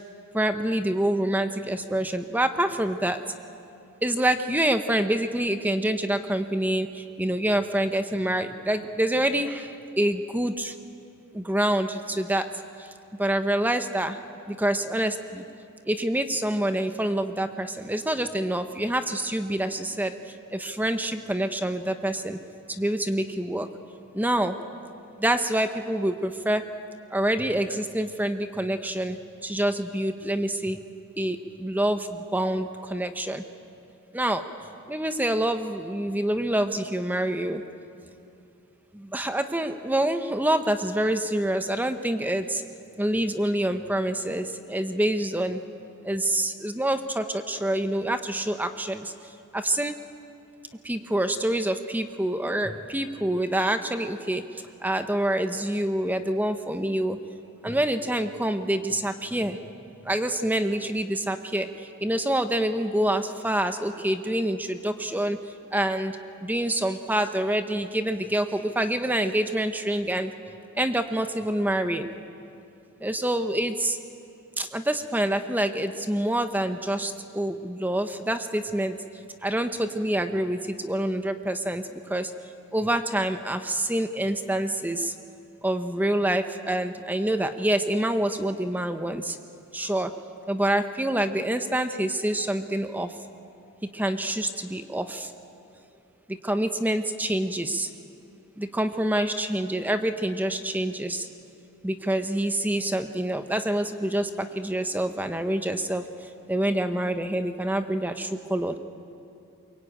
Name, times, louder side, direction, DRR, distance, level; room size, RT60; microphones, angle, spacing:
voice 1, 0.3-3.2 4.0-10.7 11.3-12.5 12.8-12.9 13.2-14.2 14.5-15.4 15.9-22.4 22.7-23.7 24.1-24.6 25.2-26.7 27.1-29.2 29.4-30.8 31.2-33.4 34.1-34.4 34.9-37.6 38.9-42.6 43.0-45.6 46.0-49.1 49.5-50.0 50.8-57.2 57.6-59.6 60.0-65.4 65.7-70.3 70.7-72.1 73.0-74.0 74.6-79.0 79.4-82.3 82.7-85.1 85.6-89.4 89.7-90.1 90.5-93.2 93.8-95.3 96.3-97.9 98.6-101.3 101.8-108.8, right 1 dB, 10° right, 8 dB, 0.8 m, -26 dB
23.0 x 23.0 x 8.9 m, 2.6 s
head